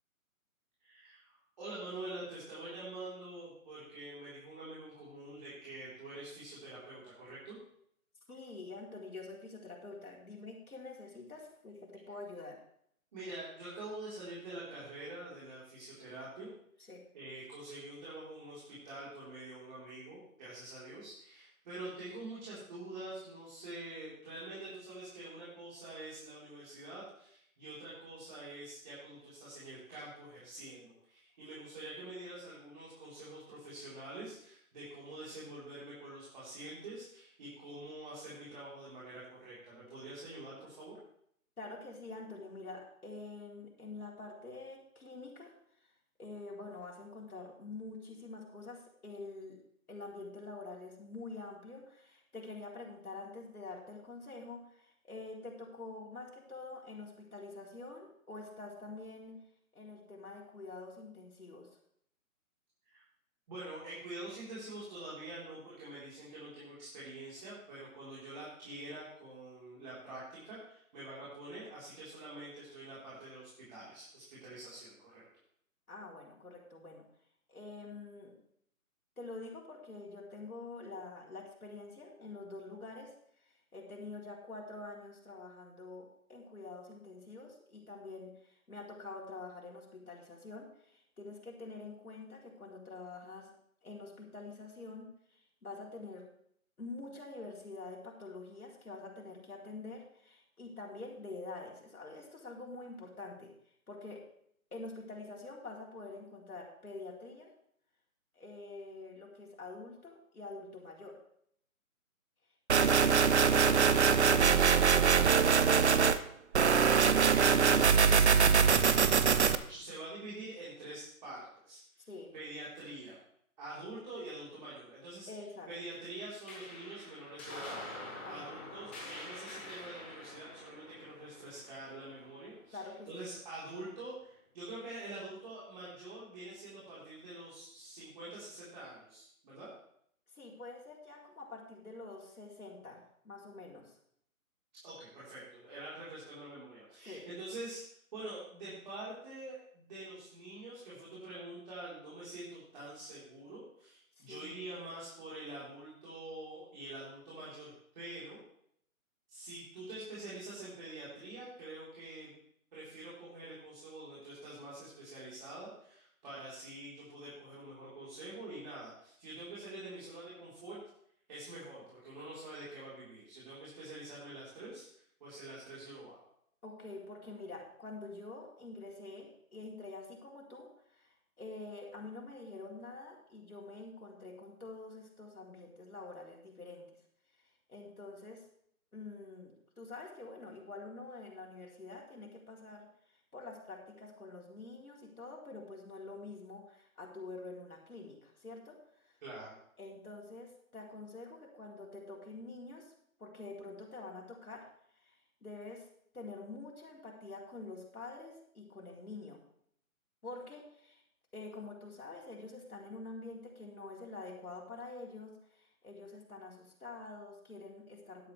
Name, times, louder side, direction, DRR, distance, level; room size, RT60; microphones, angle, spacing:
voice 1, 0.8-1.3 1.6-7.6 13.1-16.5 17.1-41.0 62.9-63.0 63.5-75.2 116.9-118.3 118.6-121.8 122.3-123.2 123.6-125.3 125.7-127.8 128.3-139.7 144.8-147.8 148.1-158.4 159.3-162.4 162.7-170.8 171.3-174.8 175.2-176.2 199.2-199.6, right 2 dB, 30° right, -8 dB, 4.3 m, -46 dB
voice 2, 8.3-12.6 16.9-17.0 41.6-45.5 46.2-49.6 49.9-59.4 59.7-61.7 75.9-77.1 77.5-78.4 79.2-83.1 83.4-93.5 93.8-96.3 96.8-103.5 103.9-104.2 104.7-107.5 108.3-111.2 112.8-115.2 122.1-122.3 125.3-125.7 128.2-128.4 132.7-133.2 140.3-144.0 147.0-147.3 154.2-154.5 176.6-186.9 187.7-188.5 188.9-199.2 199.8-202.9 203.2-204.7 205.0-205.9 206.1-209.4 210.2-211.0 211.3-218.3, left 3 dB, 85° left, -2 dB, 3.9 m, -47 dB
sound 1, 112.7-116.2 116.5-119.5, right 6 dB, 55° right, 0.7 m, -24 dB
sound 2, 126.5-133.2, left 2 dB, 10° left, 0.9 m, -47 dB
11.5 x 11.0 x 3.5 m, 0.67 s
hypercardioid pair, 165°, 42 cm